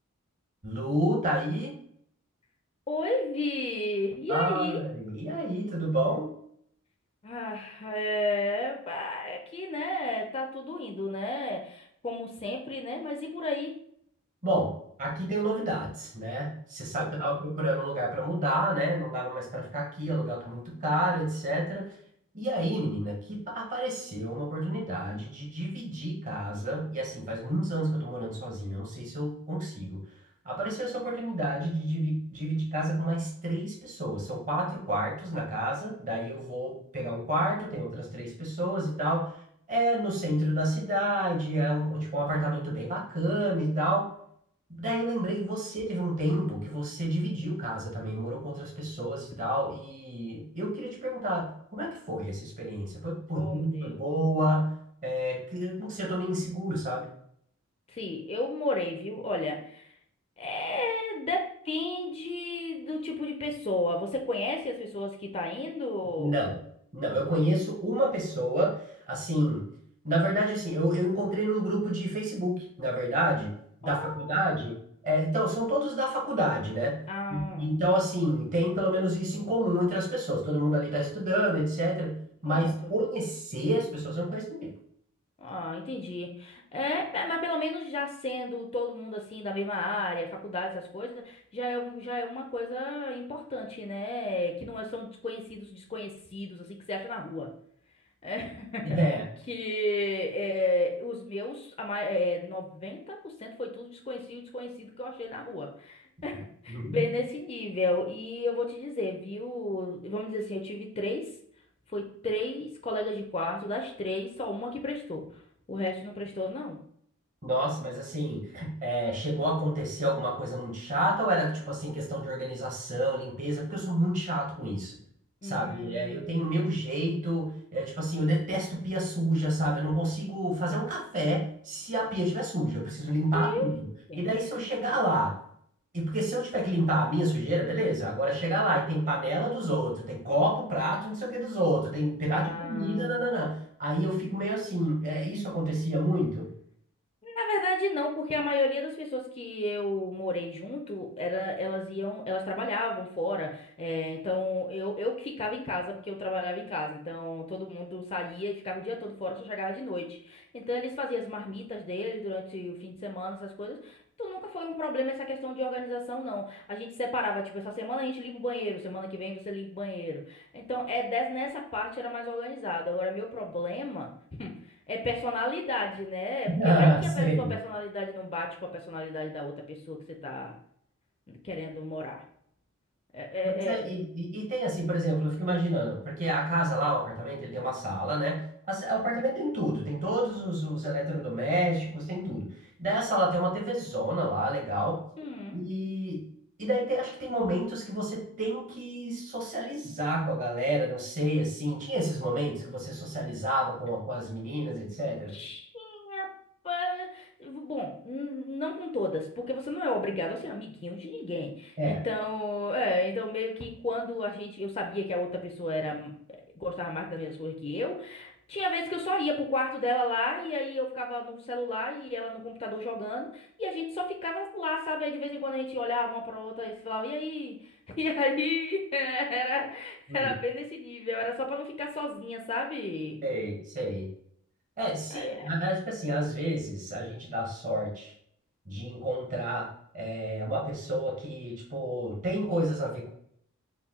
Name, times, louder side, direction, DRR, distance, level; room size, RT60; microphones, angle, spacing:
voice 1, 0.6-1.8 4.3-6.3 14.4-21.9 22.3-30.0 30.4-39.3 39.7-44.1 44.7-54.8 55.0-57.1 66.2-66.6 66.9-69.6 70.0-73.5 73.8-74.8 75.0-77.0 77.3-84.7 98.8-99.2 106.7-107.0 117.4-124.9 125.4-133.8 134.2-135.4 135.9-146.5 176.6-177.5 183.4-192.5 192.8-195.0 195.5-196.3 196.6-205.4 211.8-212.1 230.1-230.3 233.2-234.1 234.8-238.1 238.7-239.7 239.9-243.1, right 1 dB, 35° right, -2 dB, 0.9 m, -29 dB
voice 2, 2.9-4.8 7.2-13.8 17.0-17.3 53.4-54.0 57.9-59.9 60.4-66.4 73.8-74.5 77.1-77.7 82.4-82.9 85.4-97.5 98.2-99.2 99.5-111.3 111.9-115.2 115.7-116.8 125.4-126.4 133.3-133.7 134.1-134.2 142.3-143.2 147.2-176.9 177.1-180.5 181.3-182.2 183.1-184.0 189.0-189.3 195.2-195.6 205.3-206.3 206.6-216.1 216.5-233.2 235.1-235.5, left 2 dB, 25° left, 2 dB, 0.4 m, -33 dB
4.1 x 2.2 x 3.5 m, 0.66 s
head